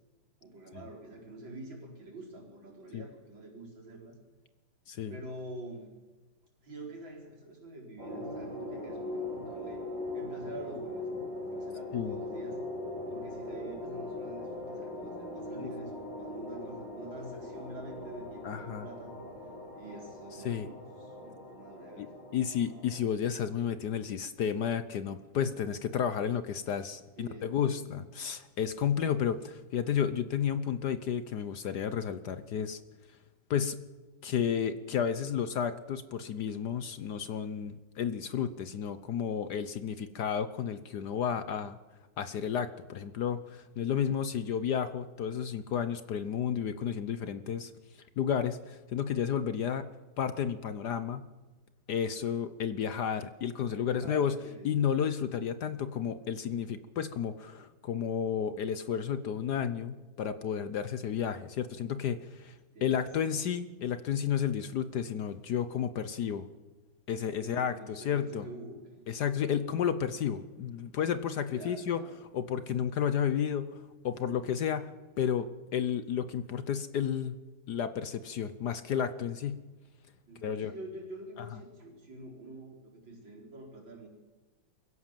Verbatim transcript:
Sí, sí, sí, sí, yo creo que esa- eso, eso, eso de mi vida es saber lo que eso, como darle el placer a los jóvenes, como el ser algo todos sí, los días, porque si se vive pensando solo en disfrute, ¿cierto? Va a ser, va a ser al ingreso, va a ser una, transa- una transacción meramente de tiempo, de ajá, plata, y eso es sí. como, eso es una forma de ver. Y, y si, y si vos ya estás muy metido en el sistema, que no, pues tenés que trabajar en lo que estás y no te Sí, gusta, es complejo, pero fíjate, yo, yo tenía un punto ahí que, que me gustaría resaltar, que es, pues, que, que a veces los actos por sí mismos no son el disfrute, sino como el significado con el que uno va a, a hacer el acto. Por ejemplo, no es lo mismo si yo viajo todos esos cinco años por el mundo y voy conociendo diferentes lugares, siendo que ya se volvería parte de mi panorama, eso, el viajar y el conocer lugares nuevos, y no lo disfrutaría tanto como el significado, pues como, como el esfuerzo de todo un año para poder darse ese viaje, ¿cierto? Siento que el acto en tienes, sí, el acto en sí no es el disfrute, sino yo cómo percibo ese, ese sí, acto, el ¿cierto? motivo, ok. Exacto, sí, el cómo lo percibo. Puede ser por Ya, sacrificio o porque nunca lo haya vivido o por lo que sea, pero el, lo que importa es el, la percepción más que el acto en sí, creo yo. sí, yo, yo, yo creo que igual Ajá. si, si, si uno, uno, lo que te dice, teniendo toda la plata del mundo,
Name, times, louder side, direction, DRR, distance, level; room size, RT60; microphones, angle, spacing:
voice 1, 0.4-4.2 5.1-5.9 6.6-9.8 10.1-12.6 13.1-19.2 19.8-22.2 27.2-28.0 43.9-44.3 53.7-54.7 62.7-63.4 67.4-69.0 71.5-72.1 74.1-74.5 80.3-84.1, right 1 dB, 70° right, -1 dB, 5.3 m, -47 dB
sound 1, 8.0-23.0, left 2 dB, 30° left, 8.6 m, -40 dB
voice 2, 18.4-18.9 20.4-20.7 22.0-22.1 22.3-32.8 33.5-33.8 34.2-41.8 42.2-47.7 48.2-49.9 50.2-51.2 51.9-54.3 54.6-62.5 62.8-66.5 67.1-68.5 69.1-72.0 72.3-74.9 75.2-75.5 75.7-77.3 77.7-79.6 80.4-80.7, left 8 dB, 65° left, 12 dB, 1.2 m, -32 dB
23.0 x 16.0 x 7.5 m, 1.2 s
omnidirectional pair, 2.2 m